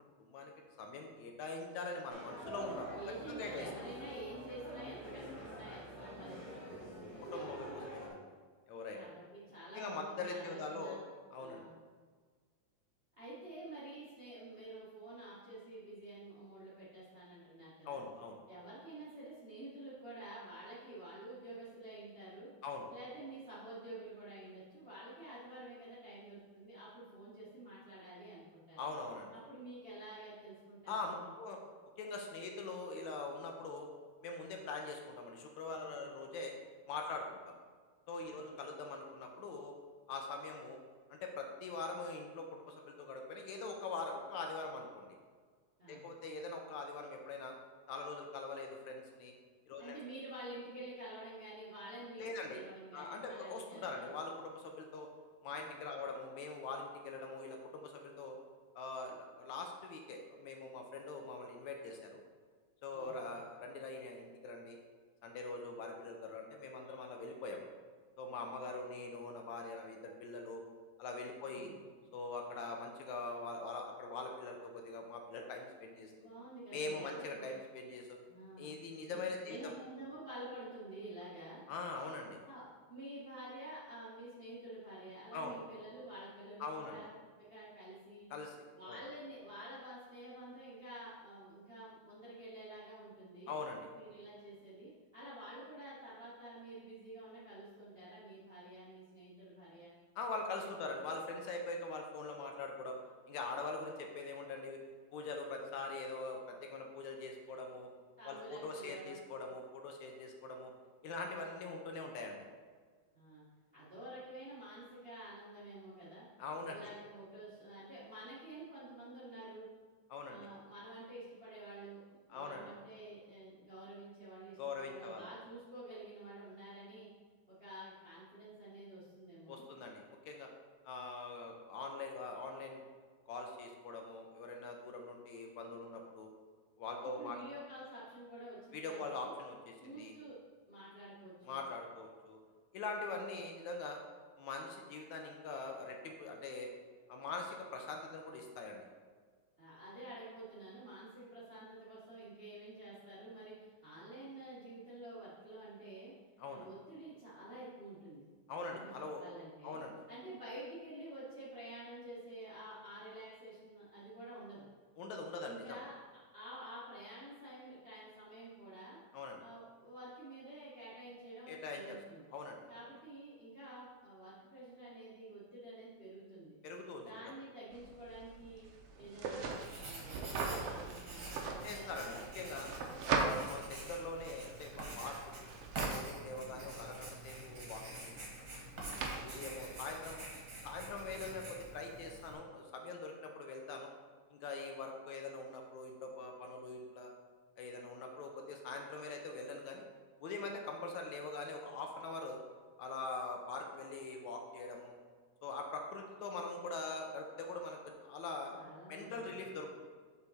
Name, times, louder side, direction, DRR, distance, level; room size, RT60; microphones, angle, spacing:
voice 1, 0.2-0.5 0.8-2.9 3.3-3.7 7.2-8.3 8.7-9.1 9.7-11.0 11.3-11.7 17.9-18.4 22.6-22.9 28.8-29.3 30.9-31.6 32.0-33.9 34.2-36.5 36.9-37.5 38.1-39.7 40.1-40.8 41.1-45.1 45.9-47.5 47.9-49.3 49.7-50.0 52.2-52.6 52.9-55.1 55.4-58.4 58.8-62.2 62.8-64.8 65.2-67.6 68.2-70.6 71.0-71.7 72.1-76.1 76.7-78.2 78.6-79.8 81.7-82.4 85.3-85.6 86.6-87.0 88.3-88.6 88.9-89.0 93.5-93.9 100.2-103.0 103.3-104.8 105.1-107.9 108.3-110.7 111.0-112.5 116.4-116.8 120.1-120.4 122.3-122.7 124.6-125.2 129.5-130.5 130.8-132.8 133.3-136.3 136.8-137.4 138.7-140.2 141.5-142.4 142.7-144.0 144.4-146.7 147.1-148.9 156.4-156.7 158.5-159.2 159.6-160.0 165.0-165.8 169.1-169.4 171.5-172.0 172.3-172.6 176.6-177.3 181.6-182.7 183.1-185.5 185.9-188.2 189.1-190.3 190.6-193.9 194.3-197.1 197.6-199.8 200.2-202.4 202.8-205.0 205.4-208.5 208.9-209.8, left 3 dB, 75° left, 3 dB, 2.0 m, -43 dB
sound 1, 2.1-8.1, right 1 dB, 45° left, 2.5 m, -46 dB
voice 2, 2.9-7.8 8.9-11.0 11.4-11.7 13.2-18.0 18.5-22.5 22.9-28.9 29.3-31.3 35.8-36.1 38.2-38.5 45.8-46.0 49.8-54.1 55.5-56.1 62.9-63.3 71.4-71.8 76.1-77.4 78.3-78.7 79.0-79.2 79.4-81.6 82.4-82.6 82.9-87.1 87.4-88.3 88.7-93.6 93.9-99.9 100.5-101.0 108.2-109.2 111.3-111.8 113.1-113.4 113.7-116.2 116.7-119.7 120.3-122.0 122.3-127.1 127.5-129.6 137.2-139.3 139.8-140.4 140.7-141.6 149.6-156.1 156.5-158.3 158.5-159.8 160.1-164.7 165.4-165.9 166.3-169.0 169.4-172.3 172.7-176.5 177.0-178.7 179.0-182.2 186.2-186.6 189.2-189.9 208.5-209.5, right 1 dB, 30° right, -9 dB, 1.1 m, -50 dB
sound 2, 177.7-191.1, right 4 dB, 75° right, 1.5 m, -42 dB
Writing, 179.5-192.3, right 1 dB, 50° right, 2.0 m, -47 dB
6.9 x 5.3 x 4.2 m, 1.6 s
omnidirectional pair, 3.4 m